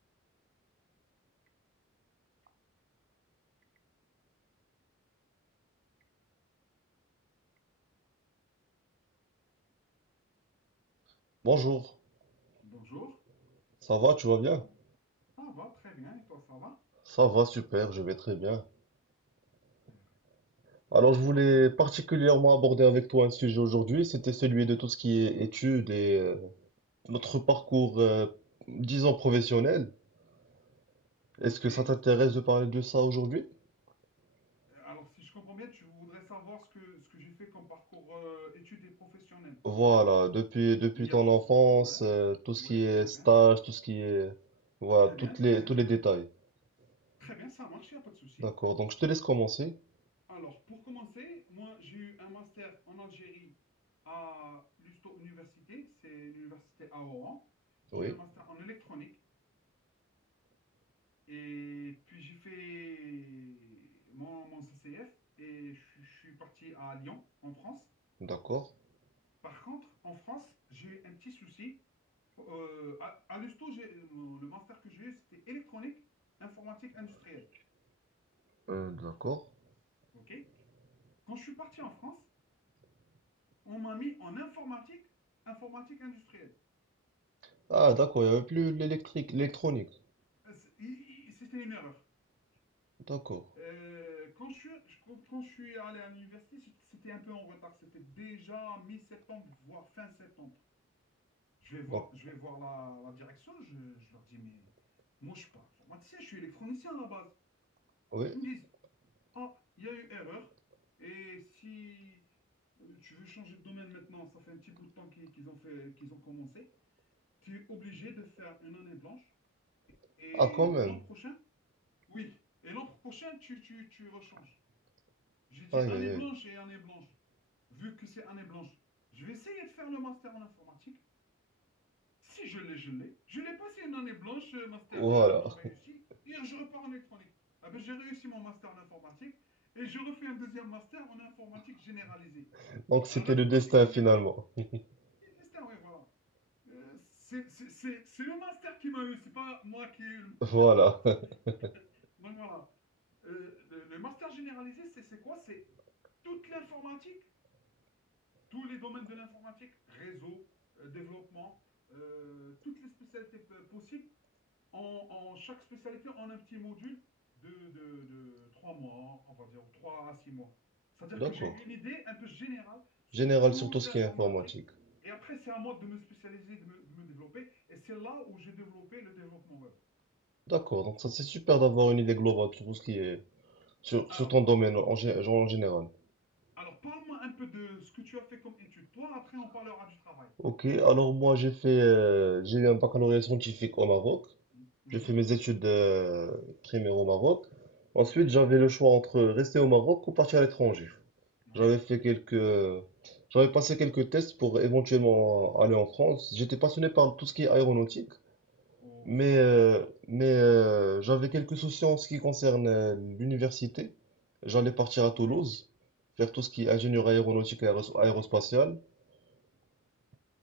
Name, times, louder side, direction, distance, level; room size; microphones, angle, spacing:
voice 1, 11.4-11.9 13.8-14.6 17.2-18.6 20.9-26.5 27.1-28.4 28.7-29.9 31.4-33.4 39.6-44.3 44.8-46.3 48.4-49.7 57.9-58.1 68.2-68.6 78.7-79.4 87.7-89.9 93.1-93.4 108.1-108.3 120.4-121.0 125.7-126.2 134.9-135.4 142.7-144.3 150.4-151.2 151.5-151.6 171.2-171.5 173.1-174.4 180.5-183.2 183.8-185.9 190.4-194.2 194.9-197.4 197.9-200.9 201.5-208.1 209.1-213.9 214.4-215.6 216.2-218.8, right 3 dB, 40° right, 0.4 m, -26 dB
voice 2, 12.6-13.2 14.5-14.7 15.4-16.8 19.9-20.0 21.2-21.7 31.4-31.9 34.7-39.6 40.9-41.4 41.6-42.0 42.5-43.3 45.0-46.0 47.2-48.5 50.3-53.5 54.0-57.4 57.9-59.1 61.3-65.1 65.4-67.8 69.4-71.8 72.4-76.0 76.4-77.5 80.1-80.5 81.3-82.2 83.6-85.0 85.5-86.5 90.4-92.0 93.5-100.5 101.6-104.7 105.2-107.3 108.3-108.7 109.3-110.5 111.0-112.2 112.8-116.7 117.4-119.3 120.2-121.4 122.1-122.4 122.6-124.5 125.5-127.1 127.7-128.7 129.1-131.0 132.2-137.3 137.6-139.4 139.7-142.5 143.1-144.2 145.2-146.1 146.6-150.8 151.7-151.8 152.2-152.7 153.2-155.7 156.2-157.2 158.5-160.4 160.7-161.6 161.9-164.1 164.7-167.0 167.3-170.5 171.0-172.8 173.1-174.5 175.0-179.7 184.1-184.3 186.6-190.3 194.5-195.1 198.0-198.3 201.5-201.7 208.8-209.4 215.1-215.4 216.9-217.0 217.4-217.7 217.9-218.3, left 1 dB, 90° left, 2.8 m, -47 dB
10.5 x 4.0 x 3.0 m
head